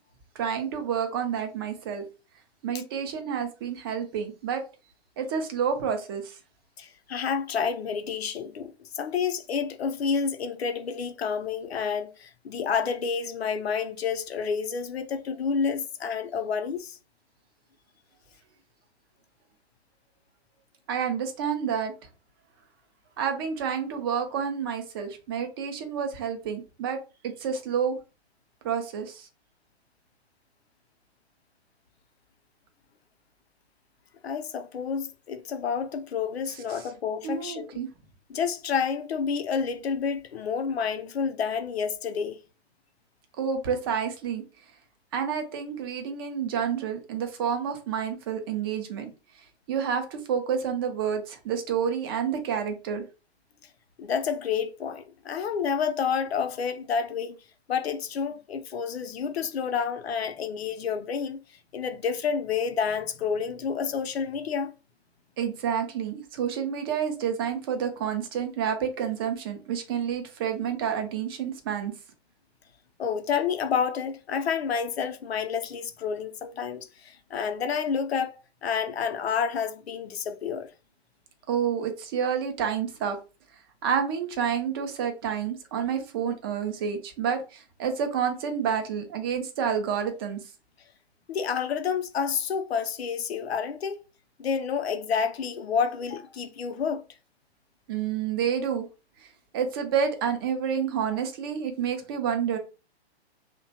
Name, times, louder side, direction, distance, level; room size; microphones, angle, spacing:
voice 1, 0.3-2.0 2.6-4.6 5.2-6.4 20.9-21.9 23.2-27.0 27.2-28.0 28.6-29.3 37.2-37.9 43.4-44.4 45.1-49.1 49.7-53.0 65.4-71.9 81.5-83.2 83.8-90.4 97.9-98.9 99.2-99.3 99.5-102.6, right 7 dB, 25° right, 0.4 m, -29 dB
voice 2, 6.8-17.0 34.2-37.8 38.3-42.4 54.0-57.4 57.7-61.4 61.7-64.7 73.0-78.4 78.6-80.7 91.3-94.0 94.4-97.0, left 6 dB, 70° left, 0.6 m, -29 dB
2.7 x 2.2 x 2.7 m
hypercardioid pair, 130°, 33 cm